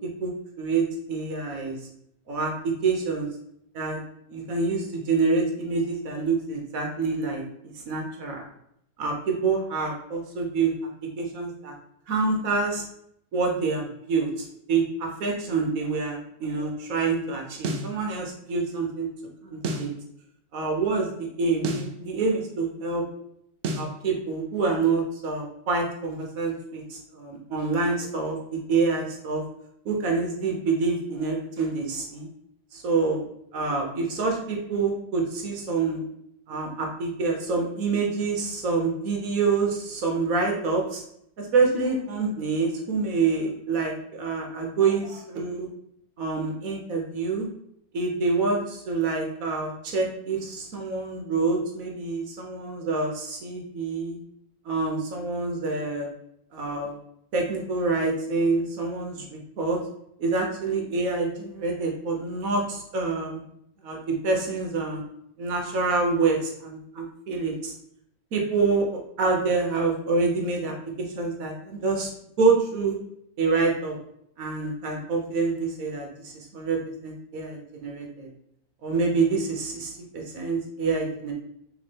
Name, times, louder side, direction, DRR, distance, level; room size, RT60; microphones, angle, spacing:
voice 1, 0.2-0.8 1.1-1.8 2.3-3.3 3.7-4.0 4.3-8.4 9.0-10.7 11.2-11.7 12.1-12.8 13.3-19.1 19.4-19.9 20.5-23.0 23.8-29.4 29.8-32.3 32.7-33.2 33.5-36.0 36.5-41.0 41.4-45.7 46.2-47.5 47.9-54.2 54.6-56.1 56.5-56.9 57.3-59.8 60.2-63.4 63.8-65.0 65.4-67.8 68.3-72.1 72.4-73.0 73.4-74.0 74.4-78.3 78.8-81.3, right 4 dB, 60° right, 0 dB, 1.0 m, -27 dB
sound 1, 17.6-17.9 19.6-19.9 21.6-21.9 23.6-23.9, right 2 dB, 85° right, 0.6 m, -29 dB
3.4 x 3.1 x 4.2 m, 0.74 s
omnidirectional pair, 2.0 m